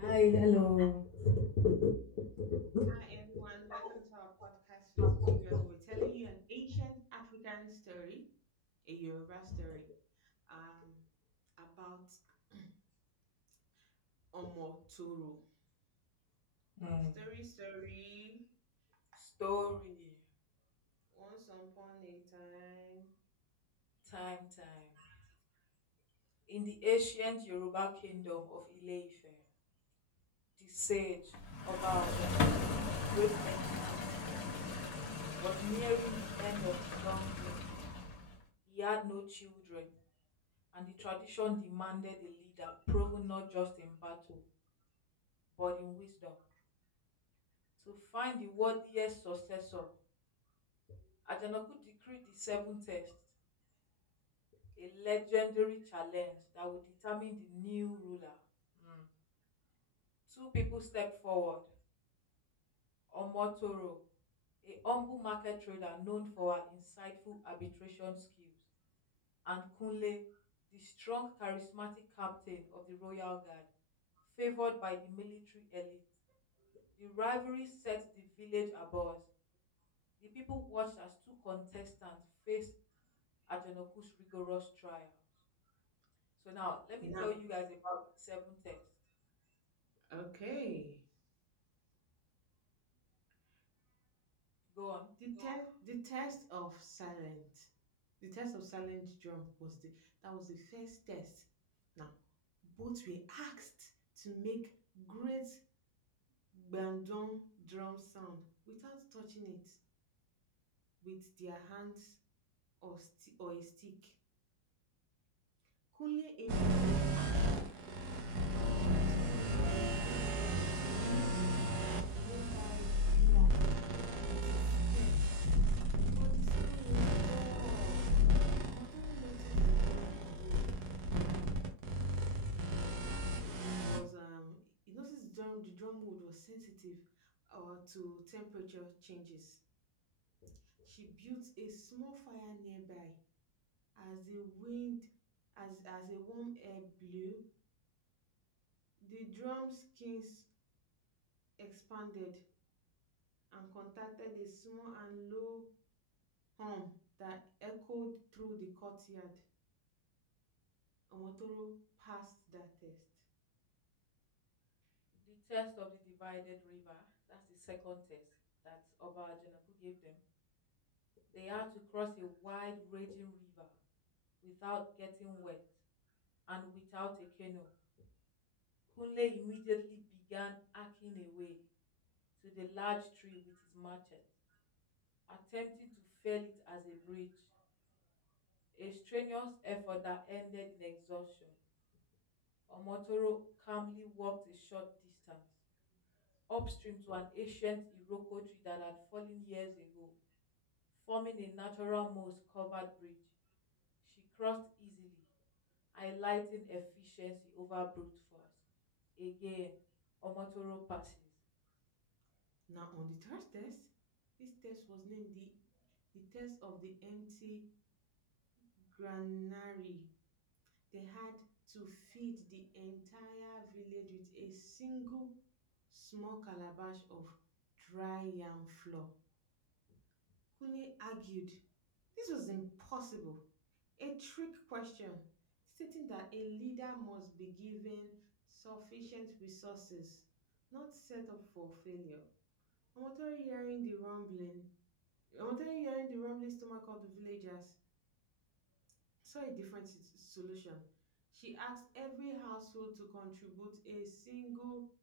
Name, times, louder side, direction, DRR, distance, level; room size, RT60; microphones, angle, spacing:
voice 1, 0.0-3.2 3.7-4.0 5.0-5.6 5.9-6.1 9.5-9.6 16.8-17.2 19.2-20.2 24.1-25.0 26.5-29.4 30.6-31.4 31.6-32.7 33.0-34.4 35.4-37.8 38.7-39.9 40.7-44.4 45.6-46.4 47.9-49.9 51.3-53.1 54.8-58.4 58.8-59.1 60.3-61.6 63.1-64.0 64.6-68.5 69.4-70.2 70.7-71.9 72.1-73.6 74.4-76.0 77.0-79.2 80.5-81.1 81.4-82.2 82.5-82.7 83.5-85.1 86.4-88.0 88.3-88.8 94.8-95.1 165.5-165.9 166.2-167.0 167.3-167.4 167.7-168.2 168.6-170.2 171.3-171.7 171.9-173.7 174.4-175.6 176.5-177.1 177.4-177.7 179.0-181.6 182.4-183.4 183.7-184.2 185.3-185.9 186.2-187.3 188.8-191.5 192.7-193.4 193.7-194.8 195.3-195.4 196.5-200.1 201.1-203.1 204.4-205.1 205.9-208.5 209.2-209.7 210.2-211.1, left 5 dB, 80° left, -3 dB, 0.5 m, -40 dB
voice 2, 2.9-4.9 5.2-8.3 8.9-9.9 10.5-11.0 11.6-12.2 12.5-12.7 13.8-13.9 14.3-15.4 17.2-18.5 19.1-19.2 21.1-23.1 25.0-25.3 76.6-76.9 87.0-87.4 90.1-91.0 95.2-97.7 98.2-101.4 102.0-102.1 102.8-103.9 104.2-105.6 106.5-109.8 111.0-112.2 112.8-114.1 115.9-117.7 118.7-123.7 124.3-125.2 126.1-128.1 128.7-130.7 133.8-134.6 134.9-139.6 140.9-143.2 144.0-145.1 145.6-147.4 149.0-150.4 151.6-152.4 153.5-155.8 156.6-156.9 157.2-159.3 161.1-163.0 175.4-175.5 183.5-183.6 187.5-187.6 212.7-213.9 214.4-215.5 216.1-217.6 218.8-220.1 220.9-221.4 221.7-225.4 225.9-227.3 227.8-229.1 230.6-231.6 232.2-233.4 234.0-235.2 235.8-238.1 238.5-240.2 240.7-242.3 243.0-244.7 245.3-247.7 249.2-250.8 251.3-254.8, right 4 dB, 80° right, 1 dB, 1.8 m, -48 dB
sound 1, 31.3-38.3, left 4 dB, 65° left, 1.3 m, -38 dB
sound 2, 116.5-134.0, left 1 dB, 65° right, 1.1 m, -33 dB
4.5 x 2.2 x 3.4 m, 0.38 s
omnidirectional pair, 2.2 m